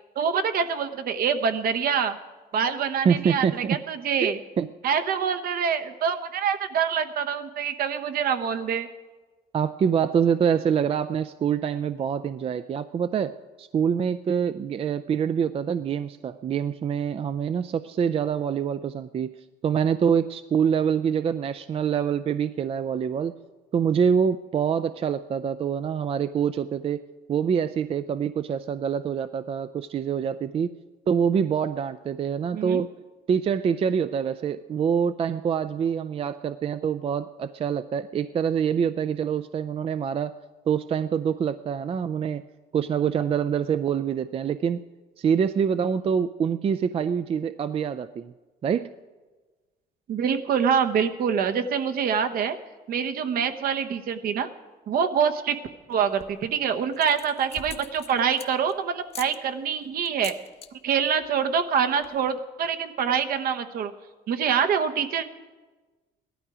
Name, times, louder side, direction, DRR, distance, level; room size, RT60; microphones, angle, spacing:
voice 1, 0.2-2.2 2.5-4.4 4.8-8.9 32.5-32.8 50.1-52.6 52.9-54.5 54.9-55.6 55.9-60.3 60.8-63.9 64.3-65.2, right 7 dB, 60° right, 8 dB, 1.0 m, -25 dB
voice 2, 3.0-3.8 4.2-4.7 9.5-13.3 13.6-19.3 19.6-23.4 23.7-27.0 27.3-30.7 31.1-32.9 33.3-40.3 40.7-42.4 42.7-44.8 45.2-48.3 48.6-48.9, right 7 dB, 35° right, 12 dB, 0.4 m, -25 dB
sound 1, 56.0-56.5 56.9-58.7 59.1-59.4 60.1-60.7 61.0-61.3 61.6-61.7 61.9-62.3, left 6 dB, 35° left, 0.9 m, -42 dB
16.5 x 12.5 x 4.9 m, 1.3 s
cardioid pair, 110°, 17 cm